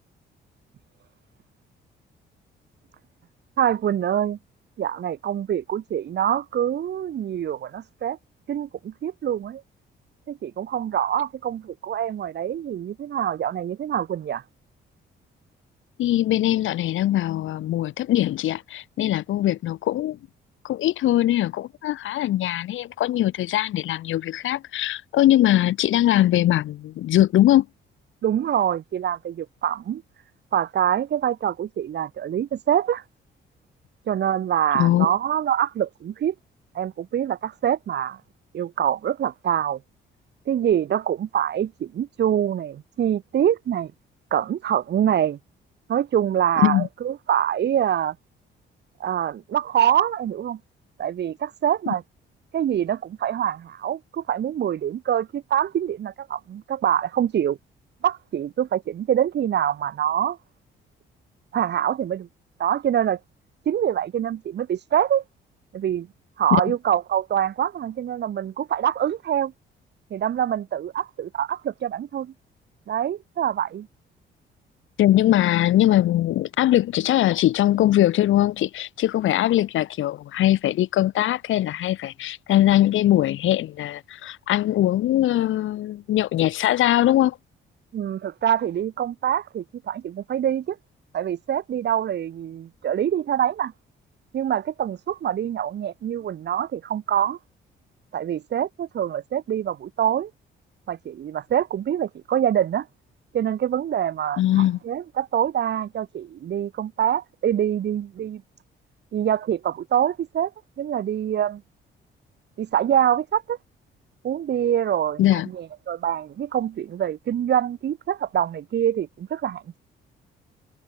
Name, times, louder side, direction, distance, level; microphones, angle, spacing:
voice 1, 3.6-4.4 4.8-8.2 8.5-9.6 10.3-14.4 28.2-30.0 30.5-33.0 34.1-36.3 36.7-38.2 38.5-39.8 40.5-43.9 44.3-45.4 45.9-48.1 49.0-50.6 51.0-52.0 52.5-57.6 58.0-60.4 61.5-62.3 62.6-63.2 63.6-65.2 65.7-66.1 66.4-69.5 70.1-72.3 72.9-73.9 87.9-90.8 91.1-93.7 94.3-97.4 98.1-100.3 100.9-102.9 103.3-108.4 109.1-110.5 110.8-111.6 112.6-113.6 114.2-119.8, right 10 dB, 60° right, 1.5 m, -25 dB
voice 2, 16.0-20.2 20.6-27.7 34.7-35.1 46.6-46.9 66.5-66.6 75.0-87.4 104.4-104.8 115.2-115.5, left 13 dB, 80° left, 1.9 m, -21 dB
cardioid pair, 90°, 20 cm